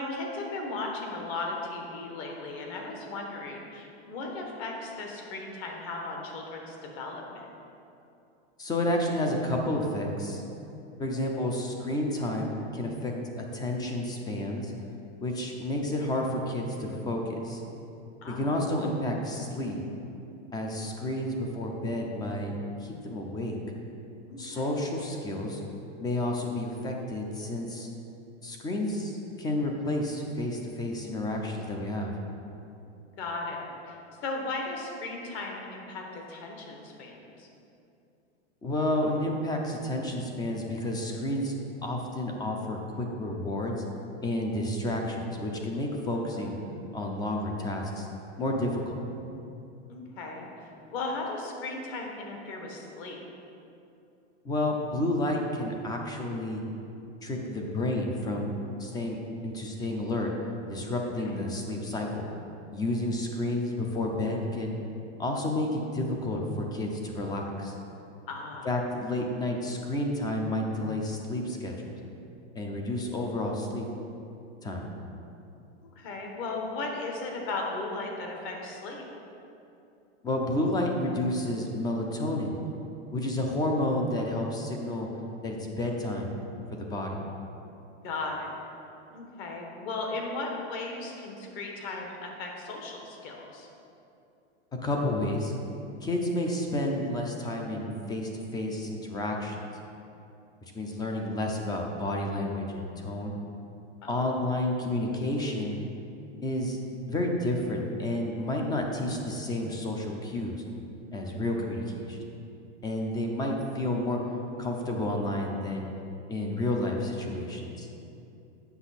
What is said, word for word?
Kids have been watching a lot of T V lately, and I was wondering, what affects the screen time have on children's development? So it actually has a couple effects. For example, screen time can affect attention spans, which makes it hard for kids to focus. It can Oh, also impact sleep, as screens before bed might keep them awake. okay. Social skills may also be affected since screens can replace face to face interactions that we have. Got it. So why does screen time impact attention spans? Well, it impacts attention spans because screens often offer quick rewards and distractions, which can make focusing on longer tasks more difficult. Okay. Well, how does screen time interfere with sleep? Well, blue light can actually trick the brain from staying into staying alert, disrupting the sleep cycle. Using screens before bed can also make it difficult for kids to relax. In Ah, fact, late night screen time might delay sleep schedules and reduce overall sleep time. okay. Well, what is it about blue light that affects sleep? Well, blue light reduces melatonin, which is a hormone that helps signal that it's bedtime for the body. Got it. Okay. Well, in what ways can screen time affect social skills? A couple ways. Kids may spend less time in face to face interactions, which means learning less about body language and tone. Oh, Online communication is very different and might not teach the same social cues as real communication. And they might feel more comfortable online than in real life situations.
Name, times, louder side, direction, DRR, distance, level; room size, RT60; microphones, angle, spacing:
voice 1, 0.0-7.4 11.0-11.2 18.2-18.5 24.3-24.8 33.2-37.5 46.2-46.7 49.9-53.2 61.2-61.4 68.3-68.8 75.9-79.1 88.0-88.5 89.1-93.7 104.0-104.5 111.3-111.4, left 3 dB, 35° left, 1 dB, 1.3 m, -36 dB
voice 2, 8.6-10.4 11.0-14.7 15.2-17.6 18.3-19.8 20.5-23.6 24.4-25.6 26.0-27.9 28.4-32.1 38.6-41.5 41.8-43.8 44.2-46.5 46.9-48.1 48.4-49.0 54.4-56.6 57.2-58.5 58.8-59.2 59.4-60.3 60.7-62.3 62.7-64.8 65.2-67.7 68.6-71.9 72.5-73.9 74.6-74.9 80.2-82.6 83.1-85.1 85.4-86.3 86.7-87.2 94.8-95.5 96.0-99.6 100.7-103.4 104.1-105.8 106.4-106.8 107.1-110.6 111.1-112.2 112.8-114.2 114.6-115.9 116.3-117.9, left 1 dB, 10° left, 1 dB, 0.5 m, -30 dB
7.9 x 5.9 x 4.1 m, 2.7 s
supercardioid pair, 145°, 35 cm